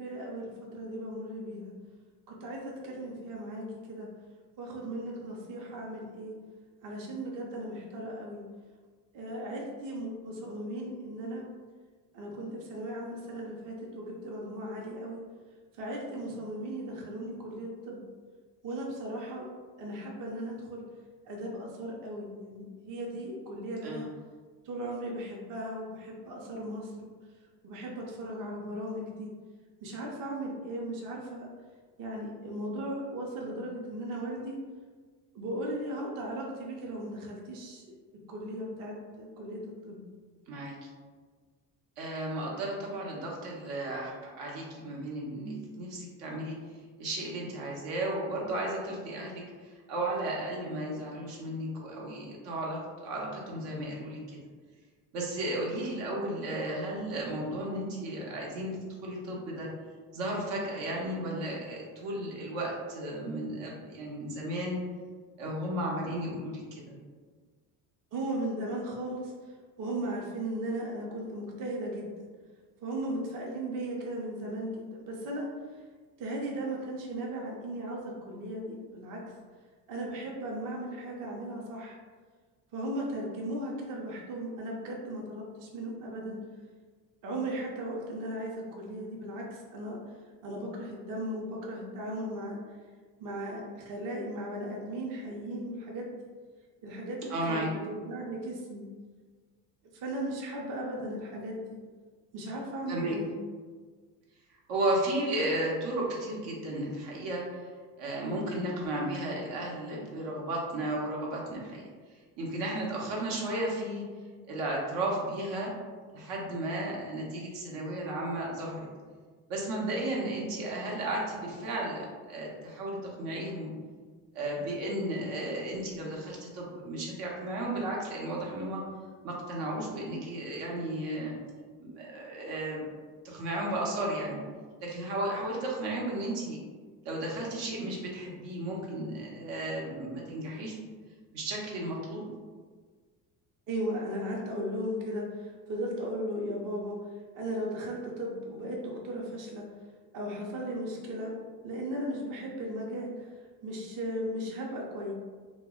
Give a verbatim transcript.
كبيرة أوي الفترة دي بامُر بيها، كنت عايزة أتكلم فيها معاكِ كده وآخد منِّك نصيحة أعمل إيه، علشان بجد أنا محتارة أوي. آآ عيلتي م مصممين إن أنا أنا كنت في ثانوية عامة السنة اللي فاتت وجِبت مجموع عالي أوي، فعيلتي مصممين يدخّلوني كلية طِب، وأنا بصراحة أنا حابة إن أنا أدخل آداب آثار أوي، يعني هي دي الكلية اللي أنا إمم. طول عمري باحبها وباحب آثار مصر وباحب أتفرّج على البرامج دي، مش عارفة أعمل إيه ومش عارفة يعني الموضوع وصل لدرجة إن أنا والدي بيقول لي هاقطع علاقتي بيكِ لو ما دخلتيش الكلية بتاعة كلية الطِب. معاكِ. آآ مقدّرة طبعًا الضغط اللي عليكِ ما بين إنِّك نِفْسِك تعملي الشيء اللي أنتِ عايزاه، وبرضه عايزة ترضي أهلِك أو على الأقل ما يزعلوش منِّك أو يقطعوا علاقت علاقتهم زي ما قالوا لِك كده. بس قولي لي الأول آآ هل موضوع إن أنتِ عايزين تدخلي طِب ده ظهر فجأة يعني والّا طول الوقت من قب يعني من زمان وهُم عمّالين يقولوا لِك كده؟ هو من زمان خالص وهُم عارفين إن أنا أنا كنت مجتهدة جدًا، فهُم متفائلين بيّا كده من زمان جدًا، بس أنا اجتهادي ده ما كانش نابع عن إني عاوزة الكلية دي، بالعكس أنا باحب أمّا أعمل حاجة أعملها صح، فهُم ترجموها كده لوحدهم، أنا بجد ما طلبتش منهم أبدًا، عمري حتى ما قُلت إن أنا عايزة الكلية دي، بالعكس أنا أنا باكره الدم وباكره التعامل مع مع خلايق مع بني آدمين حيين والحاجات دي، الحاجات دي آه بتخل معاكِ. بتوجع لي جسمي، فأنا مش حابة أبدًا الحاجات دي، مش عارفة أعمل فاهماكِ. إيه. هو في آآ طُرق كتير جدًا الحقيقة آآ ممكن نقنع بيها الأهل برغباتنا ورغباتنا الحقيقة. يمكن إحنا اتأخرنا شوية في الاعتراف بيها لحد ما نتيجة الثانوية العامة ظهرت. بس مبدئيًا أنتِ هل قعدتِ بالفعل آآ تحاولي تقنعيهم آآ بإن آآ أنتِ لو دخلتِ طِب مش هتقنعيهم بالعكس، لإن واضح إن هُم ما اقتنعوش بإنِّك يعني م آآ تقنعيهم بآثار يعني، لكن حاو حاولتِ تقنعيهم إن أنتِ لو دخلتِ شيء مش بتحبيه ممكن آآ ما تنجحيش بالشكل المطلوب؟ أيوه، أنا قعدت أقول لهم كده، فضلت أقول له: "يا بابا أنا لو دخلت طِب وبقيت دكتورة فاشلة أو حصل لي مشكلة لإن أنا مش باحب المجال، مش مش هابقى كويسة."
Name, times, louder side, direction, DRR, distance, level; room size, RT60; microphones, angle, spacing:
voice 1, 0.0-1.7 2.3-4.1 4.6-6.3 6.8-8.4 9.1-11.4 12.1-15.2 15.7-18.0 18.6-19.5 19.8-20.8 21.3-24.0 24.6-27.1 27.6-29.3 29.8-31.5 32.0-34.6 35.3-37.8 38.3-40.0 68.1-69.3 69.8-72.3 72.8-75.5 76.2-79.2 79.9-82.0 82.7-86.4 87.2-90.0 90.4-92.6 93.2-96.1 96.8-98.9 99.9-101.6 102.3-103.3 143.7-147.0 147.3-149.6 150.1-151.4 151.6-153.3 153.6-155.1, right 1 dB, 50° right, -2 dB, 0.6 m, -37 dB
voice 2, 40.5-40.9 42.0-46.6 47.0-54.4 55.1-59.7 60.1-64.8 65.4-67.0 97.3-97.7 102.9-103.1 104.7-107.6 108.0-111.8 112.4-114.1 114.5-115.7 116.1-118.9 119.5-123.7 124.3-128.8 129.2-131.4 131.8-132.9 133.2-134.4 134.8-136.6 137.0-140.8 141.3-142.2, right 1 dB, 80° right, -3 dB, 0.8 m, -34 dB
2.2 x 2.0 x 3.5 m, 1.5 s
supercardioid pair, 95°, 41 cm